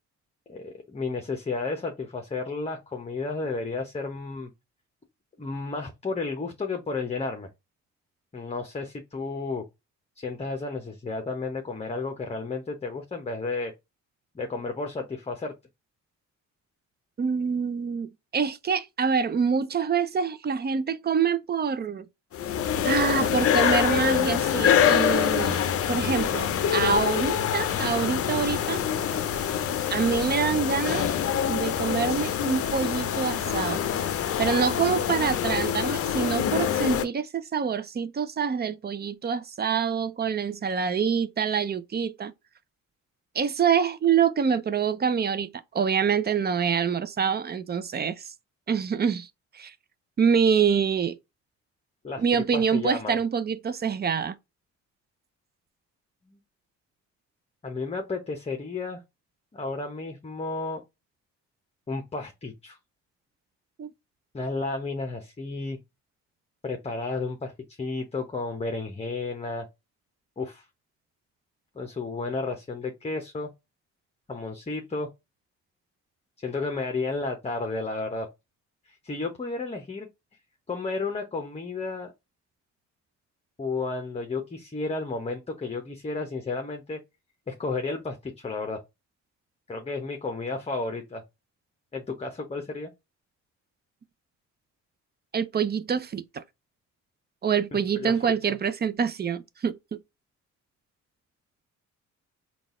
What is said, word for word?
Eh, mi necesidad de satisfacer las comidas debería ser mm, más por el gusto que por el llenarme. No sé si tú sientas esa necesidad también de comer algo que realmente te gusta en vez de, de comer por satisfacerte. Mm, es que, a ver, muchas veces la gente come por, ah, por comer más y así. Y, por ejemplo, ahorita, ahorita, ahorita, a mí me dan ganas de comerme un pollito asado. Pero no como para atragantarme, sino por sentir ese saborcito, ¿sabes? Del pollito asado con la ensaladita, la yuquita. Eso es lo que me provoca a mí ahorita. Obviamente no he almorzado, entonces mi, Las mi tripas te opinión puede estar llaman. un poquito sesgada. A mí me apetecería ahora mismo un pasticho. Unas láminas así, preparadas de un pastichito con berenjena, uf, con su buena ración de queso, jamoncito. Siento que me haría en la tarde, la verdad. Si yo pudiera elegir comer una comida cuando yo quisiera, al momento que yo quisiera, sinceramente, escogería el pasticho, la verdad. Creo que es mi comida favorita. En tu caso, ¿cuál sería? El pollito frito o el El pollito pollo en cualquier frito. presentación.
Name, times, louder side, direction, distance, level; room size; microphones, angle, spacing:
voice 1, 0.5-4.5 5.4-7.5 8.3-9.6 10.2-13.7 14.3-15.5 52.0-52.2 52.5-53.2 56.3-56.4 57.6-59.0 59.5-60.8 61.9-62.8 64.3-65.8 66.6-67.5 67.8-69.7 70.4-70.7 71.7-73.5 74.3-75.1 76.4-78.3 78.9-80.1 80.7-82.1 83.6-87.0 87.5-88.8 89.7-91.2 91.9-92.9 97.9-98.1, left 3 dB, 20° left, 0.8 m, -32 dB
voice 2, 17.2-22.1 22.8-25.6 25.9-28.8 29.9-31.1 31.5-33.8 34.4-42.3 43.3-48.3 48.7-49.3 49.5-49.7 50.2-51.1 52.2-54.4 63.8-63.9 95.3-96.4 97.4-100.0, right 6 dB, 35° right, 0.5 m, -26 dB
sound 1, 22.3-37.1, left 9 dB, 50° left, 0.6 m, -25 dB
3.8 x 2.4 x 3.6 m
cardioid pair, 90°, 30 cm